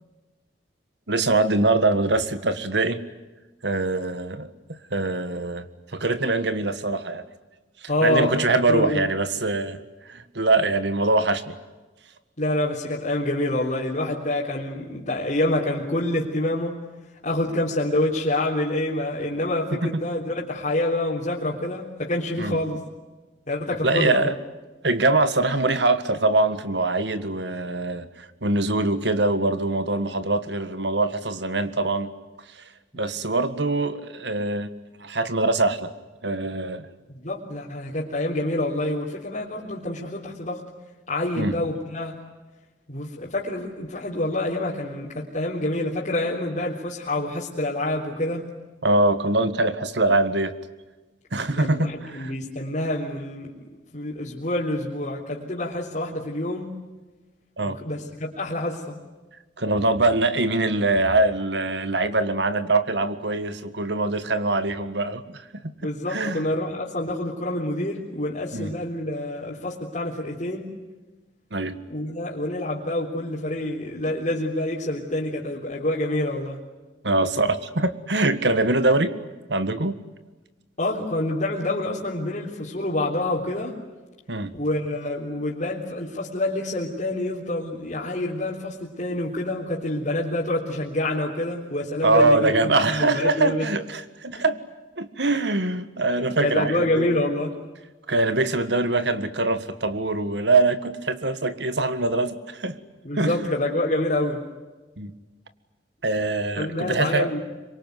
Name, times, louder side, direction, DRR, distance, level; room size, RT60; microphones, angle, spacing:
voice 1, 1.1-3.0 3.6-5.7 5.9-7.3 8.0-9.8 10.1-11.6 19.8-19.9 22.4-22.6 23.8-24.3 24.8-32.1 32.9-34.7 35.0-35.9 36.2-36.9 41.4-41.5 48.8-50.5 51.3-52.3 57.6-57.8 59.6-65.2 66.1-66.4 68.5-68.7 71.5-71.8 77.0-79.2 79.5-80.0 84.3-84.5 92.0-94.6 95.0-97.1 98.1-102.8 103.2-103.3 105.0-105.1 106.0-107.3, right 2 dB, 70° right, 12 dB, 1.7 m, -23 dB
voice 2, 7.9-9.1 12.4-16.8 17.2-22.8 23.5-24.3 37.1-40.6 41.1-42.2 42.9-48.5 51.5-53.5 53.9-56.8 57.6-59.0 65.8-70.7 71.9-76.6 80.8-83.8 84.5-93.7 94.3-94.4 96.4-97.6 103.0-104.4 106.6-107.4, left 1 dB, 45° left, -6 dB, 3.6 m, -27 dB
26.0 x 23.5 x 9.5 m, 1.2 s
head